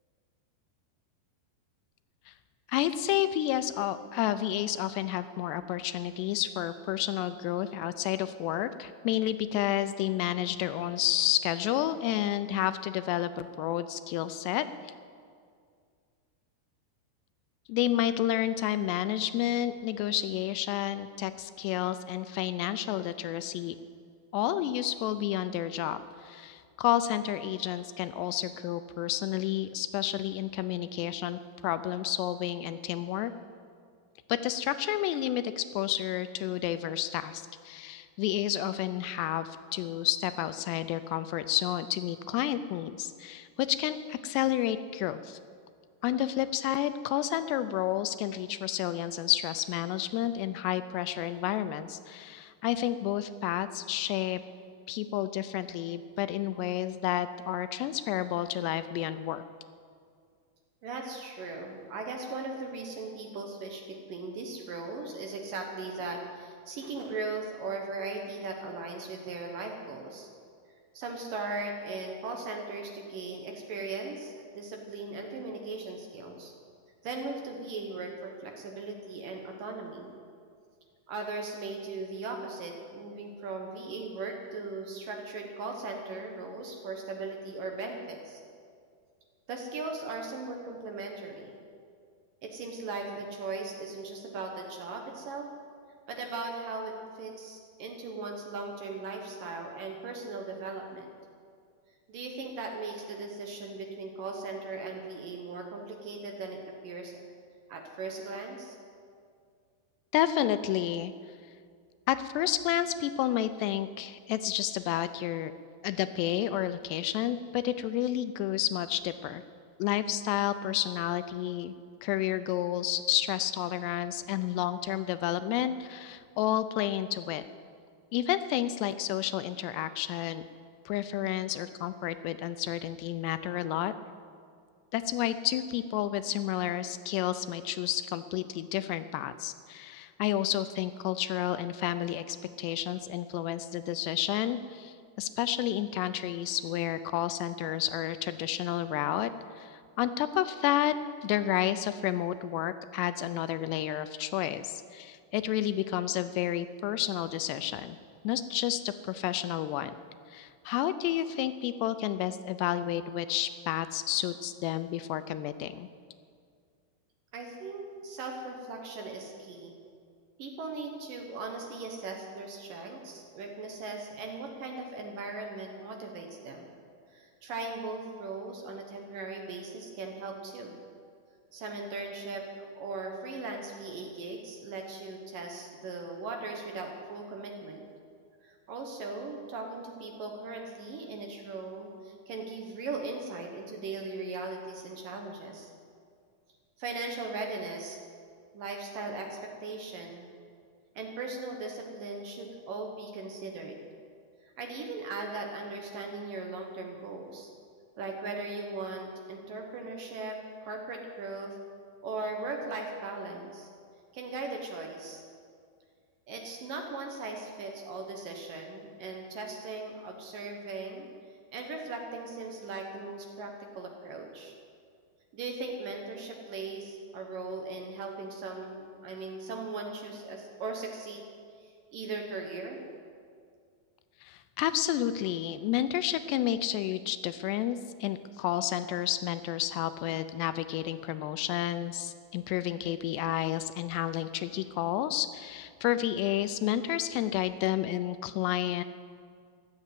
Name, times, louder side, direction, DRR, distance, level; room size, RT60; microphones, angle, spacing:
voice 1, 2.7-14.9 17.7-23.8 24.3-33.3 34.3-45.4 46.0-54.4 54.9-59.4 110.1-111.1 112.1-115.5 115.8-119.4 119.8-121.7 122.0-127.4 128.1-130.4 130.9-133.9 134.9-149.3 149.6-150.9 151.2-158.0 158.2-159.9 160.3-165.9 234.2-248.8, left 13 dB, 85° left, 12 dB, 2.7 m, -30 dB
voice 2, 60.8-70.3 70.9-76.5 77.0-80.1 81.1-88.4 89.5-91.6 92.4-95.5 96.1-101.1 102.1-107.2 107.7-108.8 167.3-169.8 170.4-176.7 177.1-180.8 181.5-187.8 188.4-195.7 196.8-198.0 198.5-200.3 201.0-203.8 204.4-207.5 208.0-211.6 212.0-213.7 214.1-215.2 216.3-221.1 221.5-224.6 225.3-231.2 231.6-232.8, right 3 dB, 65° right, 3 dB, 2.5 m, -38 dB
sound 1, 66.8-67.7, right 6 dB, 85° right, 3.1 m, -48 dB
14.0 x 12.0 x 8.2 m, 2.2 s
omnidirectional pair, 4.9 m